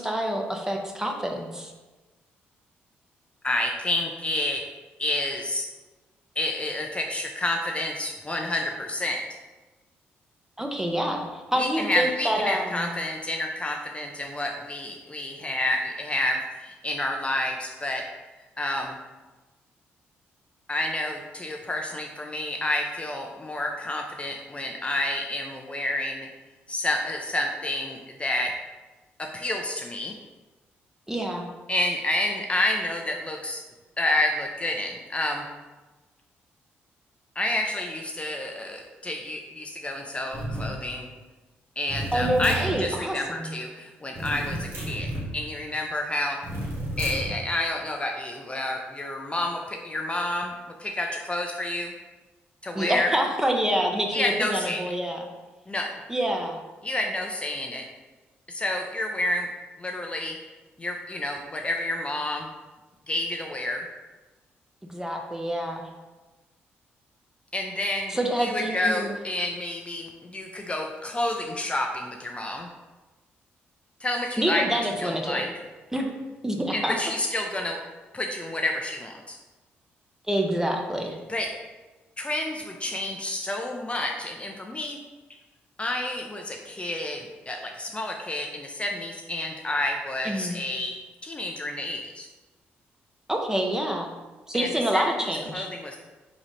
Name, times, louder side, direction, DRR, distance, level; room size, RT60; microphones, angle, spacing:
voice 1, 0.0-1.7 10.6-12.9 31.1-31.5 42.1-43.5 52.7-55.3 56.1-56.6 64.9-65.9 68.1-69.1 74.4-75.4 75.9-76.1 76.4-77.0 80.3-81.2 90.2-90.6 93.3-94.1 94.5-95.7, right 1 dB, 10° right, 2 dB, 0.8 m, -27 dB
voice 2, 3.4-4.6 5.0-5.6 6.4-9.2 11.5-18.0 18.6-19.0 20.7-26.3 26.7-28.5 29.2-30.1 31.7-33.6 34.0-35.4 37.4-41.1 41.8-46.4 47.0-50.5 50.8-51.9 52.6-53.1 54.1-54.9 55.7-55.9 56.8-57.8 58.5-59.5 59.8-60.4 60.8-62.5 63.1-63.8 67.5-72.7 74.0-75.5 76.7-77.8 78.1-79.4 81.3-81.5 82.2-85.0 85.8-91.0 91.2-92.3 94.5-95.0 95.5-96.0, left 1 dB, 25° left, 2 dB, 0.5 m, -29 dB
sound 1, 40.3-40.7 41.9-42.8 44.1-45.3 46.4-47.4, right 1 dB, 55° right, 1.4 m, -32 dB
4.0 x 3.9 x 3.1 m, 1.2 s
supercardioid pair, 55°, 5 cm